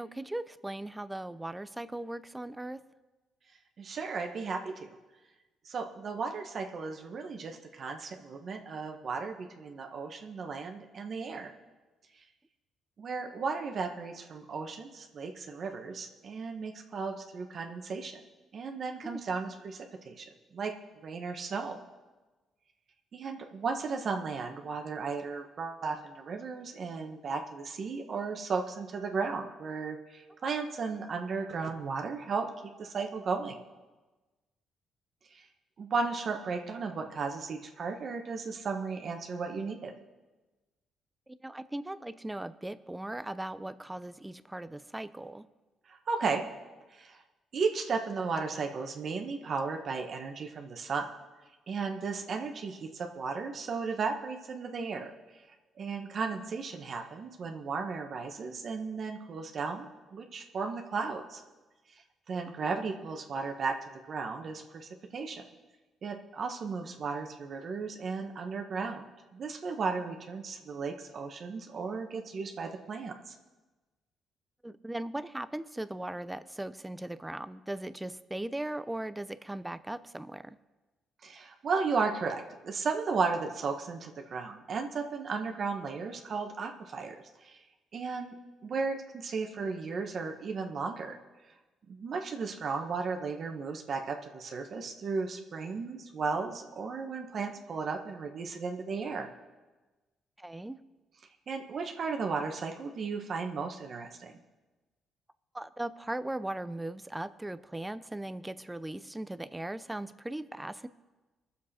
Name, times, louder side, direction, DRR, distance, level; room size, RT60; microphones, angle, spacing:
voice 1, 0.0-2.8 19.0-19.2 41.3-45.5 62.3-62.4 74.6-80.6 100.4-100.8 105.5-110.9, right 1 dB, 10° right, 14 dB, 0.6 m, -38 dB
voice 2, 3.8-4.9 5.6-11.5 13.0-18.2 18.5-19.8 20.0-20.2 20.5-20.7 21.0-21.8 23.1-32.5 32.8-33.6 35.3-35.5 35.8-39.9 45.9-46.4 46.9-47.2 47.5-51.1 51.7-55.1 55.8-61.4 62.3-65.4 66.0-69.0 69.3-73.3 81.2-87.1 87.4-87.6 87.9-88.3 88.6-91.2 91.9-99.3 101.5-104.4, right 4 dB, 55° right, 4 dB, 1.3 m, -35 dB
21.5 x 7.3 x 4.3 m, 1.2 s
cardioid pair, 90°, 0 cm